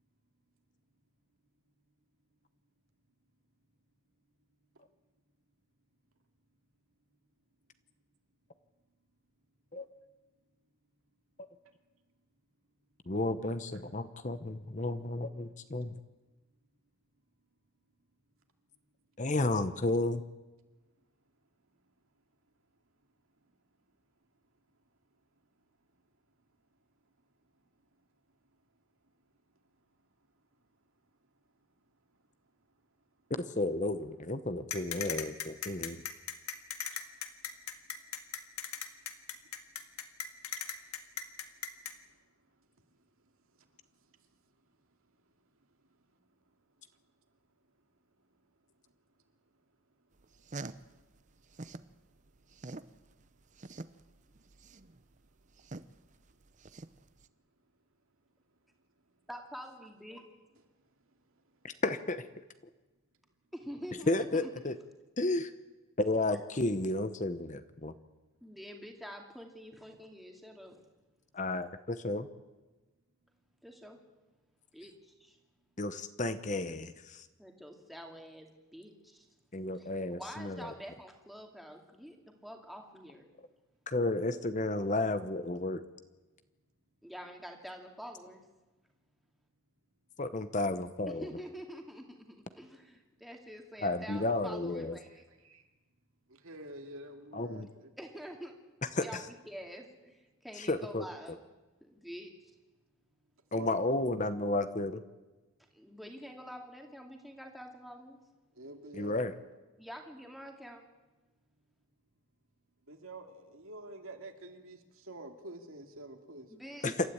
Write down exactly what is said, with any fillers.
Lord, bless it. I'm coming. Lord, Lord, let's go. Damn, cuz. It's so low. I'm gonna pay her. Stop calling me, bitch. Hey, I kill you. Don't tell me that, boy. Then, bitch, I'll punch in your fucking head. Shut up. Alright, for sure. For sure. Bitch. Your stank ass. With your sour ass, bitch. And your ass. Why is y'all back on Clubhouse? Get the fuck off of here. Cause Instagram Live wouldn't work. Y'all ain't got a thousand followers. Fuck them thousand followers. That shit say a thousand followers, ain't it? Hell yeah. Oh. Y'all weak ass. Can't even go live, bitch. On my own, I know I could. But you can't go live on that account, bitch. You ain't got a thousand followers. You right. Y'all can get my account. Bitch, y'all, you only got that because you be showing pussy and selling pussy. Bitch.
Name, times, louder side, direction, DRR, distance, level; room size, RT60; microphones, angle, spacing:
voice 1, 13.1-16.0 19.2-20.2 33.4-36.0 61.6-62.3 64.1-64.8 65.2-65.5 66.0-67.9 71.3-72.3 75.8-77.3 79.5-80.7 83.9-85.8 90.2-91.3 93.8-95.0 97.3-97.7 98.9-99.2 100.6-101.0 103.5-105.0 108.9-109.3 116.8-116.9, left 2 dB, 35° left, 11 dB, 0.9 m, -32 dB
sound 1, 34.7-41.9, left 8 dB, 80° left, 1.8 m, -38 dB
sound 2, 50.2-51.9 52.3-57.3, right 3 dB, 35° right, 0.7 m, -46 dB
voice 2, 59.3-60.2 63.5-64.5 68.4-70.8 73.6-74.0 74.7-75.4 77.4-79.3 79.8-79.9 80.2-83.3 87.0-88.4 91.2-95.2 97.6-97.7 98.0-98.5 99.0-101.4 101.8-102.3 105.7-108.2 109.8-110.8 116.5-116.9, equal, ahead, 2 dB, 2.3 m, -47 dB
voice 3, 95.1-95.6 96.4-97.9 103.6-104.0 108.6-109.3 112.9-116.5, right 2 dB, 75° right, 4 dB, 2.5 m, -47 dB
28.0 x 13.0 x 8.8 m, 1.2 s
head